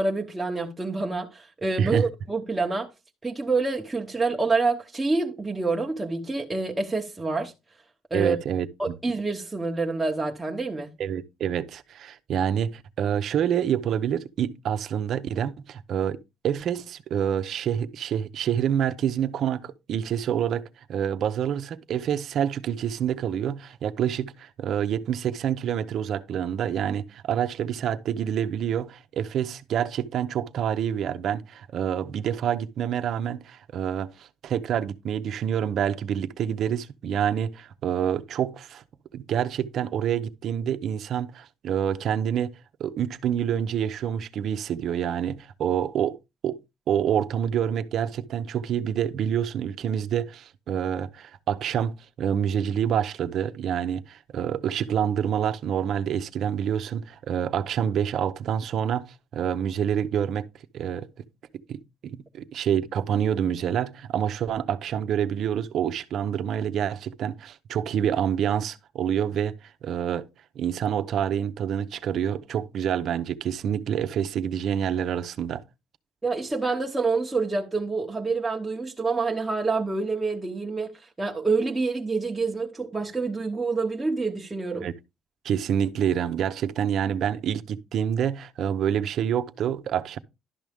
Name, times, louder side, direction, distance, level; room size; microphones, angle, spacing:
voice 1, 0.0-2.9 3.2-7.5 8.1-8.4 8.8-11.0 76.2-84.9, right 3 dB, 15° right, 1.0 m, -27 dB
voice 2, 1.8-2.1 8.1-8.7 11.0-38.8 39.1-42.5 42.8-46.2 46.4-46.6 46.9-60.5 60.7-61.1 61.7-70.3 70.5-75.6 84.8-84.9 85.4-90.2, right 9 dB, 65° right, 0.8 m, -27 dB
11.5 x 6.1 x 3.5 m
cardioid pair, 95°, 0 cm